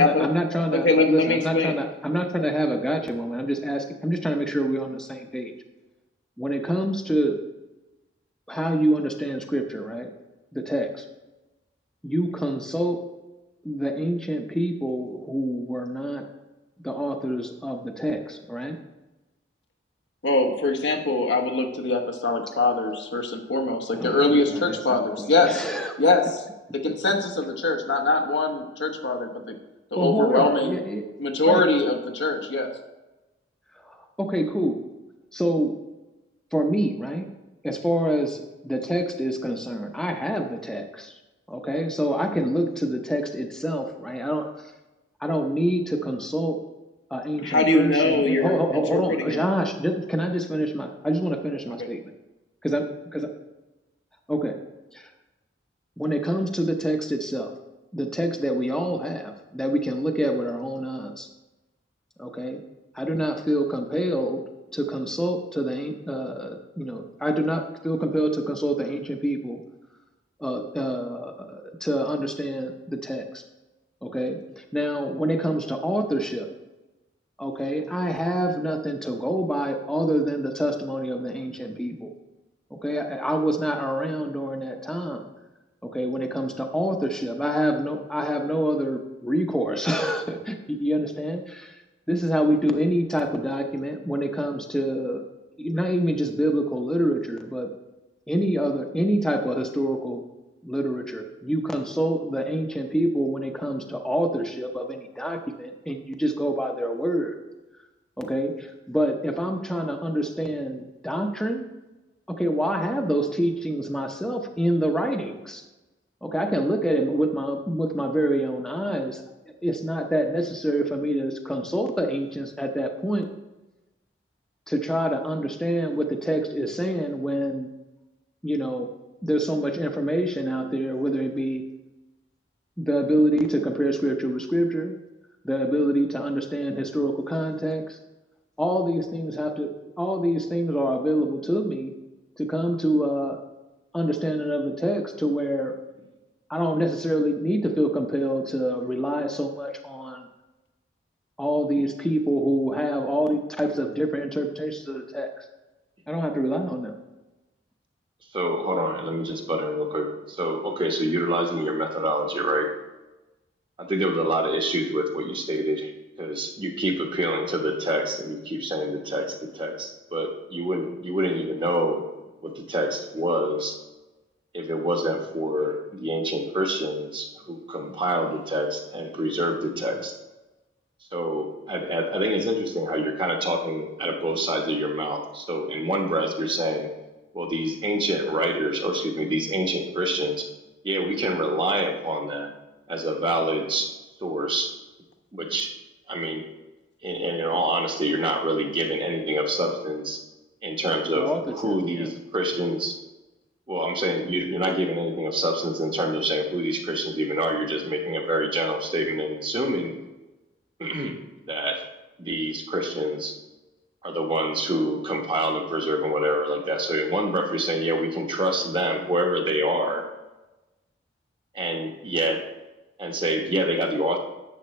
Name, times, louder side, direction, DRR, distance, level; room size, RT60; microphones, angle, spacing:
voice 1, 0.0-5.5 6.4-7.4 8.5-10.1 10.5-11.0 12.0-13.0 13.6-16.2 16.8-18.8 23.9-25.9 30.0-31.0 31.5-31.6 33.9-34.8 35.3-35.7 36.5-37.3 37.6-41.2 41.5-44.7 45.2-46.6 47.1-52.0 52.6-52.8 53.1-53.3 54.3-54.5 54.9-55.1 56.0-57.5 57.9-61.3 62.2-62.6 62.9-64.4 64.7-69.6 70.4-73.4 74.0-76.5 77.4-82.1 82.8-85.3 85.9-91.8 92.1-95.2 95.6-97.7 98.3-100.2 100.6-107.4 108.2-111.7 112.4-115.6 116.2-119.2 119.6-123.3 124.7-127.7 128.4-128.9 129.2-131.6 132.8-134.9 135.4-138.0 138.6-139.7 140.0-141.9 142.4-143.4 143.9-145.7 146.5-150.3 151.4-155.4 156.1-156.9 201.1-202.1, equal, 5° left, 3 dB, 0.7 m, -26 dB
voice 2, 0.7-1.7 20.2-25.6 26.0-26.4 26.8-29.6 29.9-30.8 31.2-32.7 47.4-49.4, left 2 dB, 85° left, 3 dB, 1.0 m, -22 dB
voice 3, 158.3-162.7 163.8-165.9 166.2-172.0 172.4-173.7 174.5-180.1 181.1-186.9 187.3-190.4 190.8-192.5 192.9-193.9 194.2-194.7 195.3-195.7 196.1-196.4 197.0-200.2 200.6-202.9 203.7-209.9 210.8-211.2 211.5-211.8 212.2-213.3 214.0-220.0 221.5-222.4 223.0-224.2, right 1 dB, 30° right, 2 dB, 1.1 m, -26 dB
11.0 x 7.4 x 3.2 m, 1.1 s
head